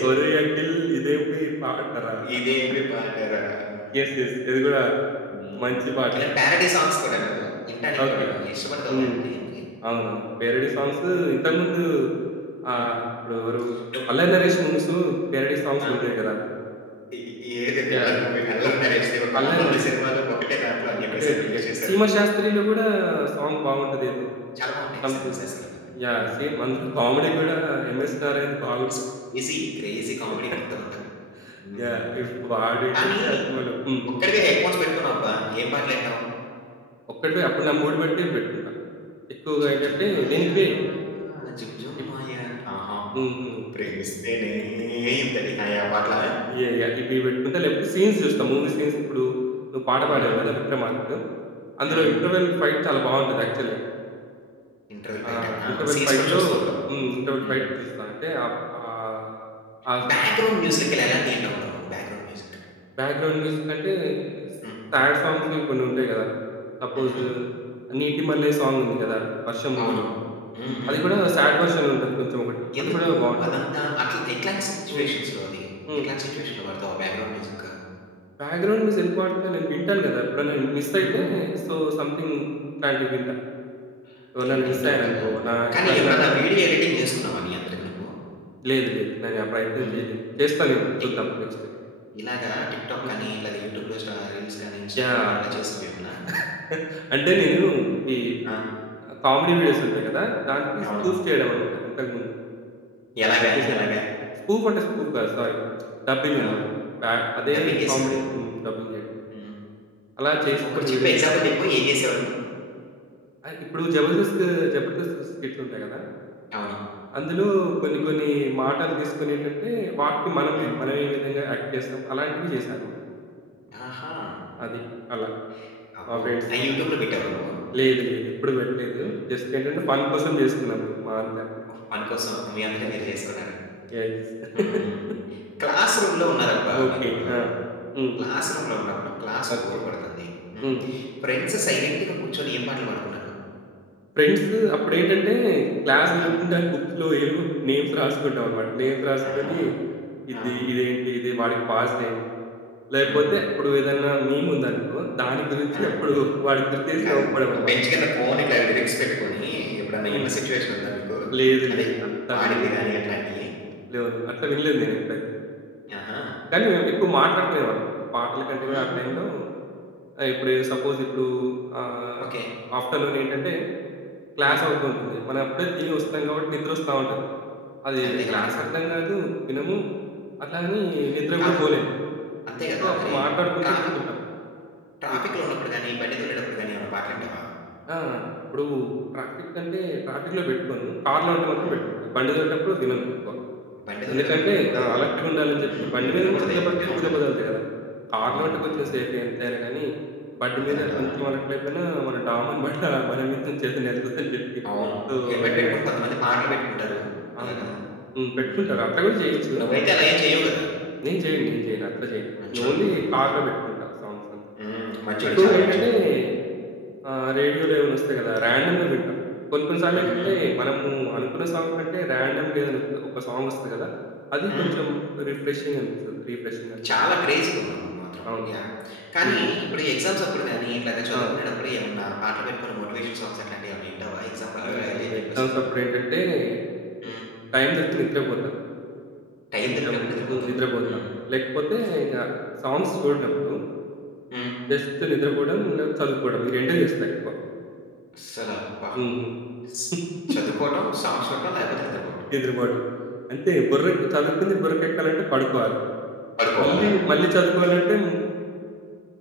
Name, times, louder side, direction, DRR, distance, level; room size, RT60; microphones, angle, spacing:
voice 1, 0.0-2.3 3.9-4.9 5.5-6.1 8.0-8.3 8.9-9.2 9.8-12.1 12.6-13.8 14.1-16.4 17.9-18.2 19.3-19.8 21.2-24.3 25.0-25.4 25.9-29.1 31.4-34.0 37.2-38.4 39.5-40.8 42.0-42.1 43.1-43.6 46.5-49.3 49.7-51.2 51.8-53.8 55.2-56.6 56.9-59.4 59.8-60.0 63.0-64.5 64.9-66.3 66.8-67.5 67.9-70.1 70.9-72.5 72.9-73.4 74.9-75.1 75.9-76.1 78.4-82.5 82.8-83.2 84.3-86.2 86.9-87.0 88.6-91.3 93.0-93.1 95.0-95.4 96.1-98.3 99.1-102.3 103.5-103.9 104.5-105.6 106.1-106.6 107.0-109.1 110.2-111.1 113.4-116.0 117.1-122.9 124.6-124.8 125.1-125.3 126.1-126.7 127.7-131.5 132.8-132.9 133.9-134.1 134.6-134.8 136.7-137.5 137.9-138.2 139.5-139.8 140.6-140.8 144.2-149.7 150.3-152.1 152.9-157.7 160.1-160.3 161.3-162.9 163.9-165.2 166.5-167.8 168.1-169.4 170.2-172.3 172.7-173.6 174.4-177.2 177.8-179.9 180.4-181.8 182.8-183.9 185.1-185.2 187.9-188.3 188.5-189.3 189.5-191.8 192.1-193.3 194.1-197.6 198.1-199.9 200.4-204.4 205.1-205.8 207.4-207.9 208.1-209.7 211.0-212.2 212.5-213.7 214.0-214.4 215.4-216.4 217.0-219.0 219.5-223.9 224.3-226.8 228.2-228.5 229.2-229.4 231.1-231.3 234.6-236.6 237.5-238.4 239.6-241.0 241.3-242.3 242.6-243.6 244.7-247.1 248.9-249.3 250.3-250.4 252.3-252.8 253.3-255.8 256.6-258.1, right 1 dB, 15° right, 0 dB, 0.8 m, -24 dB
voice 2, 2.2-4.0 5.3-5.7 6.1-9.6 12.7-12.9 13.7-14.1 15.8-16.0 17.1-21.9 24.6-25.7 26.1-26.3 28.9-29.0 29.3-30.9 31.6-32.0 32.9-33.4 34.0-36.2 39.6-43.1 43.7-46.4 50.1-50.4 51.9-52.1 54.9-56.6 57.4-57.5 60.1-62.4 64.6-64.8 66.9-67.3 69.8-70.0 70.5-71.0 72.7-77.8 80.9-81.4 84.1-84.2 84.5-85.3 85.7-88.2 89.8-90.0 92.1-96.2 98.4-98.6 100.8-101.1 103.2-104.0 106.4-106.5 107.5-108.3 109.3-109.5 110.4-112.3 116.5-116.8 120.6-120.7 123.7-124.4 125.5-127.6 129.0-129.1 131.7-133.5 134.5-135.0 135.3-137.5 138.2-140.3 140.5-143.4 146.2-146.3 149.2-149.7 150.3-150.5 153.0-153.2 155.7-155.9 157.0-161.3 161.7-161.9 162.3-163.5 165.9-166.4 168.6-169.0 172.2-172.5 174.4-174.6 178.0-178.5 181.0-181.6 182.5-183.2 183.6-183.8 185.0-187.5 191.6-191.8 193.9-195.2 195.6-197.2 198.2-198.9 200.5-201.2 204.6-207.8 208.4-208.8 209.5-210.7 212.4-213.2 214.6-215.9 219.9-220.4 224.5-224.7 226.8-235.6 237.0-237.3 239.5-240.5 240.8-241.1 244.3-244.6 248.1-249.0 249.7-249.9 250.3-252.2 256.4-257.0, left 1 dB, 30° left, -1 dB, 1.0 m, -26 dB
9.6 x 4.4 x 5.4 m, 2.2 s
head